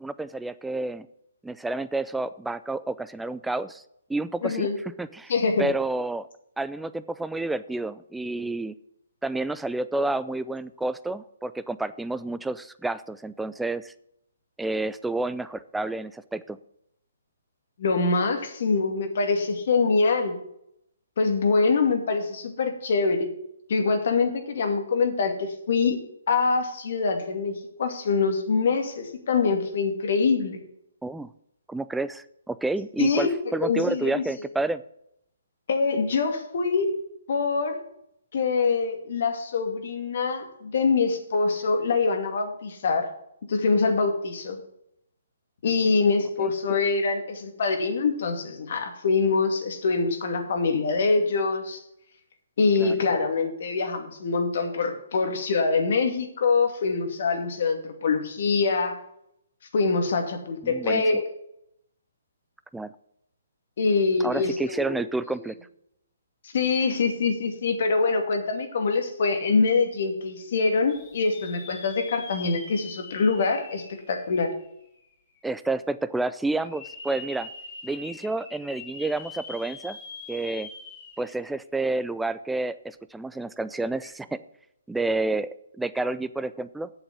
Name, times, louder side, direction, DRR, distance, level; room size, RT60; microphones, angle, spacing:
voice 1, 0.0-1.1 1.4-3.8 4.1-4.7 5.0-5.3 5.6-6.3 6.6-8.7 9.2-13.9 14.6-16.6 31.0-31.3 31.7-34.8 46.4-46.5 52.8-53.0 60.6-61.0 62.7-62.9 64.2-65.6 75.4-77.5 77.8-80.0 80.3-80.7 81.2-84.4 84.9-86.9, right 2 dB, 5° right, 14 dB, 0.5 m, -29 dB
voice 2, 4.4-4.8 5.3-5.7 17.8-20.3 21.2-23.3 23.7-26.0 26.3-30.6 33.0-33.3 33.6-34.2 35.7-37.0 37.3-37.8 38.3-43.1 43.5-44.6 45.6-51.8 52.6-59.0 59.7-61.2 63.8-65.0 65.3-65.4 66.4-74.5, left 4 dB, 60° left, 5 dB, 2.4 m, -24 dB
sound 1, 70.9-74.8 75.4-75.5 76.5-81.5 81.9-82.0 83.9-84.1, left 4 dB, 30° left, 2.6 m, -43 dB
8.2 x 7.1 x 8.1 m, 0.77 s
hypercardioid pair, 145°, 0 cm